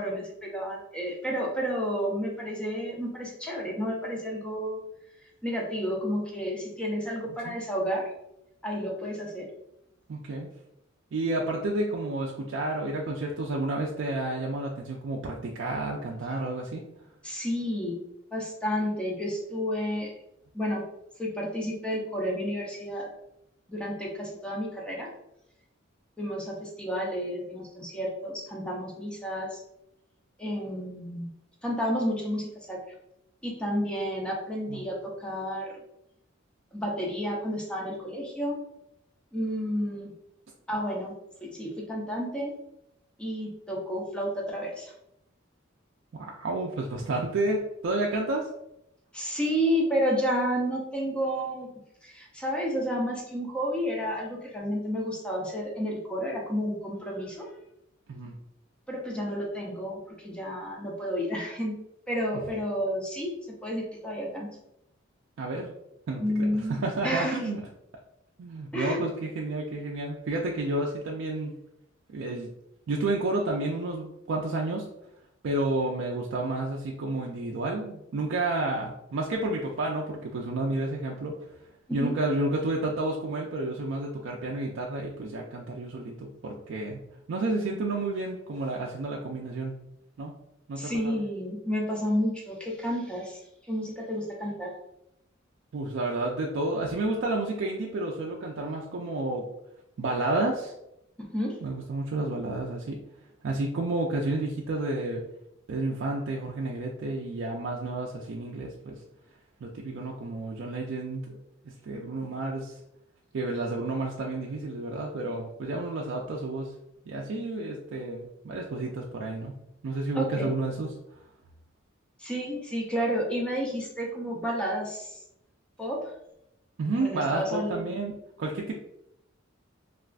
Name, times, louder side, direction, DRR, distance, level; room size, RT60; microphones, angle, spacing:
voice 1, 0.0-4.8 5.4-8.0 8.6-9.5 17.2-18.0 18.3-20.1 20.5-20.9 21.2-23.1 23.7-25.1 26.2-29.6 30.4-31.3 31.6-32.8 33.4-35.7 36.7-38.6 39.3-40.1 40.7-41.2 41.5-42.6 43.2-44.9 49.1-51.7 52.0-57.5 58.9-61.7 62.1-63.3 63.6-64.5 66.2-67.4 68.7-69.0 81.9-82.1 90.8-93.4 93.7-94.7 101.2-101.6 120.1-120.5 122.2-125.2 125.8-126.1 127.0-127.9, equal, 5° left, -3 dB, 0.7 m, -31 dB
voice 2, 7.3-7.6 10.1-10.5 11.1-16.8 34.7-34.8 46.1-48.5 58.1-58.4 62.3-62.4 65.4-65.7 66.1-67.6 68.4-71.6 72.1-72.5 72.9-74.9 75.4-81.3 81.9-87.0 87.3-89.8 90.2-90.3 90.7-91.2 95.7-99.4 100.0-100.7 101.6-103.0 103.4-105.2 105.7-109.0 109.6-111.3 111.6-112.8 113.3-116.7 117.1-119.6 119.8-120.9 126.8-128.7, right 2 dB, 65° right, -2 dB, 0.4 m, -31 dB
3.3 x 2.4 x 2.4 m, 0.82 s
head